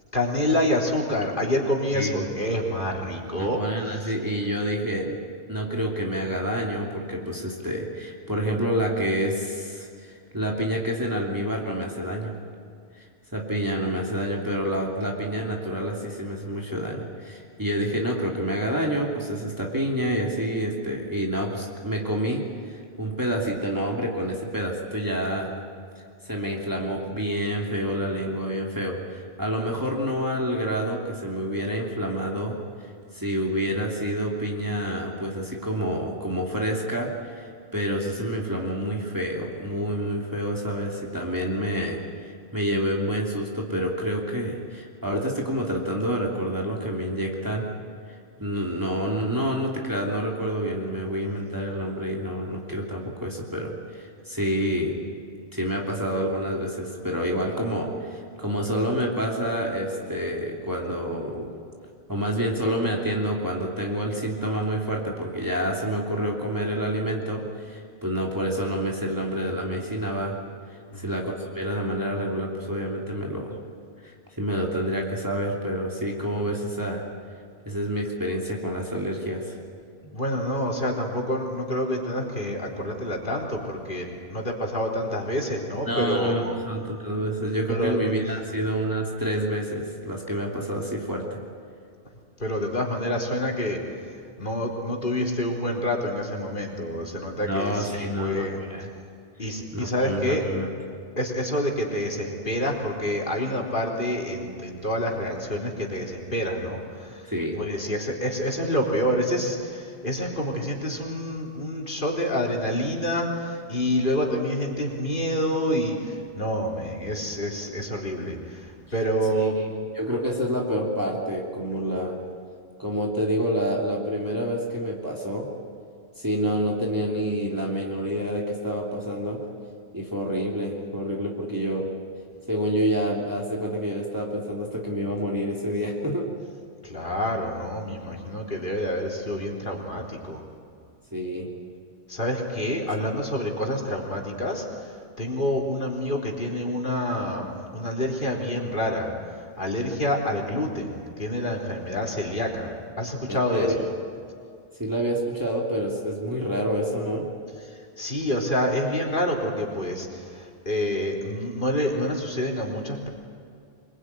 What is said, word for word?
Canela y azúcar. Ayer comí eso. Sí, Es más me rico. ponen así y yo dije, no creo que me haga daño porque pues este, por ejemplo, la que es, la piña que es en almíbar no me hace daño. Esa piña no me hace daño, pero la, la piña natural así sí me hace mucho daño. Y yo dije, no creo que me haga daño, pues es esta piña y así, este, y no, pues me comí un pedacito, no, hombre, con ese pedacito ya se me inflamó bien feo la lengua, bien feo. A lo mejor no al grado que se me hubiera inflamado si hubiera sido piña, pues así como, como fresca, pero sí se me inflamó muy feo, muy, muy feo esa vez y también me me llevé un buen susto, pero creo que ahorita estoy como tratando de recordar lo que me inyectan. No, no, no, no te creas, no recuerdo bien, me voy a inventar el nombre y no, no quiero tampoco eso, pero sí, sí me ha pasado algunas veces, pero igual como, como solo me pasa, este, cuando, o más bien solo me atiendo cuando tengo el síntoma muy fuerte porque ya se me ocurrió comer el alimento, pues no, por eso no me sé el nombre de la medicina, va. Si la consumiera de manera regular, pues obviamente me lo, sí me lo tendría que saber, pero sí, ¿cómo ves esa, esa es mi experiencia con las alergias? Bueno, no, o sea, tampoco no creo que tengas que acordártela tanto porque no te ha pasado tantas veces, ¿no? No, no me ha Pero, pasado tantas veces. Yo creo que en mi pero, vida han sido unas tres veces las que me ha pasado así fuerte. pero de todas maneras suena que no, no tuviste un buen rato en ese momento. Se nota que No, sí, sí no, no fue. fue, Y, y no fue sabes un buen rato. qué, es eso de que te desesperas porque hay una parte en, en todas las reacciones que te desespera, ¿no? Sí, Pues sí, ese, ese- eso es lo peor. Ese es, ese es como que sientes un, un shot de adrenalina y luego también sientes miedo y no, men, es, es, es horrible. Pero sí, yo creo que esa es la peor parte, como la, como te digo, la, la primera vez que me pasó, sí, no, no tenía ni la menor idea de qué estaba pasando y fue horrible, fue horrible porque yo, según yo ya, hace cuenta que yo estaba pensando hasta que me iba a morir ese día. claro, no, me imagino que debe de haber sido bien traumático. Sí, ¿Sabes qué? Hablando sobre cosas traumáticas, tengo un amigo que tiene una, una alergia bien rara, alergia al gluten, tiene la enfermedad celíaca. ¿Has escuchado de eso? ok. Sí lo había escuchado, pero es, es muy raro eso, ¿no? Sí, o sea, es bien raro porque pues eh, no le, no le suceden a muchas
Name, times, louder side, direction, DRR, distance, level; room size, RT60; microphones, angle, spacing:
voice 1, 0.1-3.6 4.0-4.1 70.9-71.2 80.1-86.5 87.7-88.0 88.4-88.5 92.4-93.8 94.4-98.6 99.4-100.4 101.2-107.2 107.6-119.5 136.8-140.4 142.1-144.6 145.2-149.1 149.6-152.7 153.0-153.7 158.0-163.1, equal, 55° left, 0 dB, 4.0 m, -27 dB
voice 2, 3.4-5.1 5.5-12.4 12.9-13.0 13.3-25.5 26.2-47.7 48.1-55.0 55.5-61.5 62.1-70.4 71.0-73.5 74.0-77.0 77.6-79.5 80.0-80.1 85.8-91.4 97.5-98.9 99.7-100.7 107.3-107.6 119.4-119.7 119.9-122.2 122.8-125.5 126.2-129.4 129.9-131.9 132.5-136.3 141.1-141.6 153.3-153.8 154.8-157.3, equal, 20° right, -1 dB, 3.1 m, -28 dB
25.0 x 22.0 x 9.6 m, 2.4 s
omnidirectional pair, 1.1 m